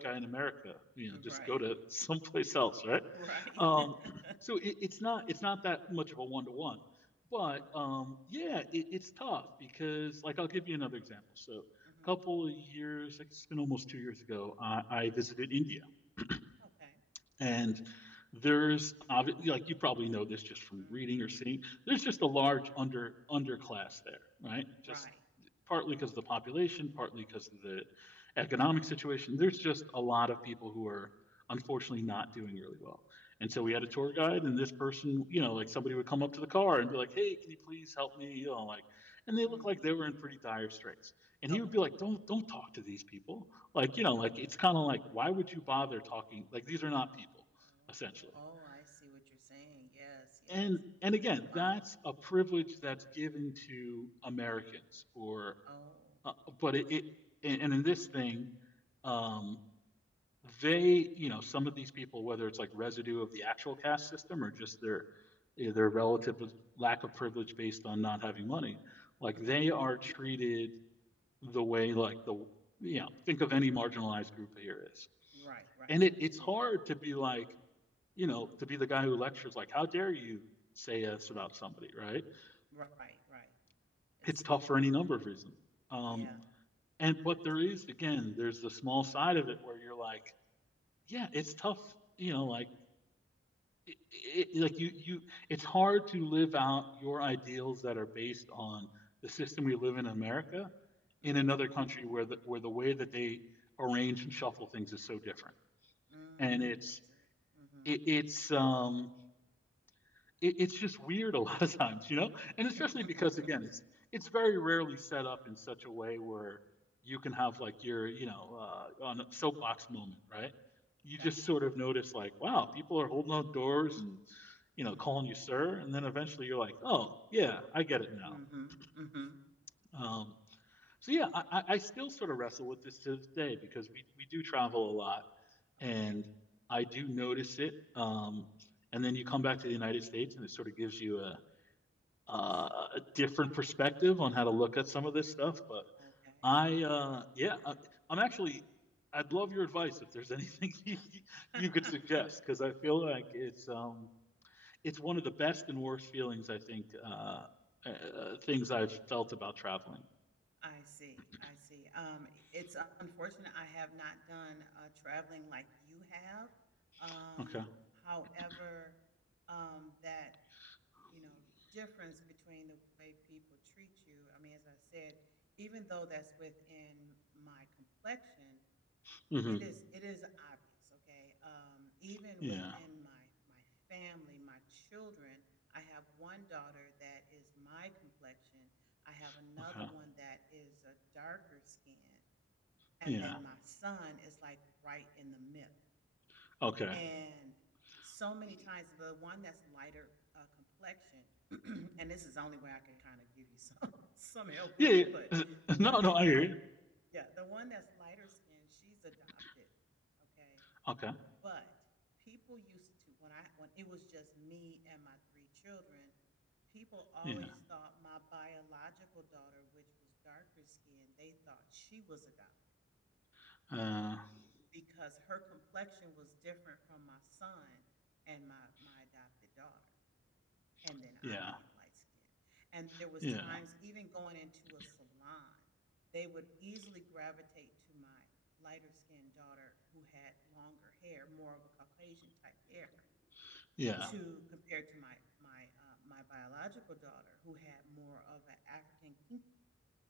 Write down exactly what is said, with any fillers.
guy in America, you know, just right. go to someplace else, right? Right. Um, so it, it's not it's not that much of a one to one, but um, yeah, it, it's tough because, like, I'll give you another example. So mm-hmm. a couple of years, like it's been almost two years ago, I, I visited India, okay. and there's like you probably know this just from reading or seeing. There's just a large under underclass there, right? Just right. partly because of the population, partly because of the economic situation. There's just a lot of people who are unfortunately not doing really well. And so we had a tour guide, and this person, you know, like somebody would come up to the car and be like, "Hey, can you please help me?" You know, like, and they looked like they were in pretty dire straits. And he would be like, "Don't, don't talk to these people." Like, you know, like it's kind of like, why would you bother talking? Like, these are not people, essentially. Oh, I see what you're saying. Yes. yes. And and again, that's a privilege that's given to Americans, or, oh. uh, but it. it And in this thing, um, they, you know, some of these people, whether it's like residue of the actual caste system or just their their relative lack of privilege based on not having money, like they are treated the way like the, you know, think of any marginalized group here is. Right, right. And it, it's hard to be like, you know, to be the guy who lectures like, how dare you say this about somebody, right? Right, right. It's tough for any number of reasons. Um, yeah. And but there is, again, there's the small side of it where you're like, yeah, it's tough, you know, like, it, it, like you, you, it's hard to live out your ideals that are based on the system we live in America in another country where the, where the way that they arrange and shuffle things is so different. Mm-hmm. And it's, mm-hmm. it, it's, um, it, it's just weird a lot of times, you know, and especially because, again, it's, it's very rarely set up in such a way where you can have like your, you know, uh, on a soapbox moment, right? You just sort of notice like, wow, people are holding out doors and, you know, calling you sir. And then eventually you're like, oh, yeah, I get it now. Mm-hmm, mm-hmm. Um, so, yeah, I, I still sort of wrestle with this to this day because we, we do travel a lot and I do notice it. Um, and then you come back to the United States and it sort of gives you a, uh, a different perspective on how to look at some of this stuff. But I, uh, yeah, I'm actually, I'd love your advice if there's anything you, you could suggest, because I feel like it's, um, it's one of the best and worst feelings, I think, uh, uh, things I've felt about traveling. I see, I see. Um, it's unfortunate I have not done uh, traveling like you have. Um, okay. However, um, that, you know, difference between the way people treat you, I mean, as I said, even though that's within my complexion, mm-hmm. it is it is obvious, okay? Um, even yeah. within my, my family, my children, I have one daughter that is my complexion. I have another okay. one that is a darker skin. And yeah. then my son is like right in the middle. Okay. And so many times, the one that's lighter uh, complexion, and this is the only way I can kind of give you some some help. Yeah, yeah. But, no, no, I hear you. Yeah, the one that's lighter skinned, she's adopted. Okay. Okay. But people used to, when I when it was just me and my three children, people always yeah. thought my biological daughter, which was darker skinned, they thought she was adopted. Uh. Because her complexion was different from my son and my my adopted daughter. And then yeah. I was light skinned. And there was yeah. times, even going into a salon, they would easily gravitate to my lighter skinned daughter who had longer hair, more of a Caucasian type hair. Yeah. To compared to my my uh, my biological daughter who had more of an African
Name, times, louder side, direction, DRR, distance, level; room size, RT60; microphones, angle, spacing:
voice 1, 0.0-3.0 3.3-3.9 4.5-6.8 7.3-11.6 12.0-15.8 16.2-16.4 17.4-24.9 25.7-31.1 31.5-40.9 41.4-43.0 43.3-47.3 47.9-48.3 50.5-55.5 56.2-57.0 57.4-58.5 59.0-59.6 60.4-65.0 65.6-70.7 71.4-72.5 72.8-75.1 75.3-75.4 75.9-77.4 78.2-80.4 80.8-82.5 84.2-85.5 85.9-86.3 87.0-90.2 91.1-91.9 92.2-92.7 94.1-98.9 99.2-100.7 101.2-103.4 103.8-105.5 106.4-107.0 107.8-109.1 110.4-113.7 114.1-116.6 117.1-120.5 121.0-128.4 129.9-130.3 131.0-134.0 134.3-135.2 135.8-136.3 136.7-138.4 138.9-141.4 142.3-145.8 146.4-147.7 148.1-148.6 149.1-151.7 152.1-152.3 152.6-154.1 154.6-157.5 157.8-160.0 167.5-167.7 179.1-179.6 182.4-182.7 189.2-189.3 189.7-189.9 193.1-193.4 196.3-197.0 197.9-198.1 204.8-205.1 205.3-206.5 209.4-209.5 210.8-211.1 217.2-217.5 223.4-224.3 231.2-231.6 233.2-233.4 243.4-244.1, left 1 dB, 10° left, 6 dB, 0.9 m, -36 dB
voice 2, 1.1-1.6 3.1-3.9 4.2-4.4 7.4-7.7 11.8-12.1 16.6-17.0 17.5-17.7 19.0-19.2 20.8-21.4 24.5-25.2 33.5-33.8 39.4-39.9 41.5-41.8 44.2-44.4 47.6-50.7 51.5-51.7 55.6-56.2 69.3-69.7 75.3-75.9 76.4-76.5 81.3-81.4 82.7-83.5 84.2-84.3 84.7-84.9 86.1-86.4 101.2-101.6 106.1-106.6 107.1-107.9 113.0-113.7 121.2-121.3 124.9-125.4 128.2-129.4 136.1-136.2 142.5-142.6 143.4-143.6 144.7-144.8 146.0-146.8 151.5-152.2 160.6-166.5 167.0-167.7 168.0-168.9 169.5-170.3 171.1-171.4 171.7-172.2 172.4-175.1 175.6-177.7 178.0-178.6 179.5-180.6 180.9-183.6 183.9-185.4 185.7-188.7 189.0-192.2 193.0-195.7 196.9-197.5 198.0-200.1 200.3-200.5 200.8-203.9 204.2-205.3 205.7-206.1 207.1-209.7 210.4-210.6 211.4-211.7 212.3-216.1 216.7-219.8 220.2-222.5 224.7-227.8 228.3-229.3 229.6-229.8 230.8-231.9 232.5-235.6 236.1-238.2 238.6-241.6 242.0-242.9 244.0-249.4, right 4 dB, 65° right, 7 dB, 1.6 m, -51 dB
27.5 x 19.0 x 7.9 m, 0.98 s
head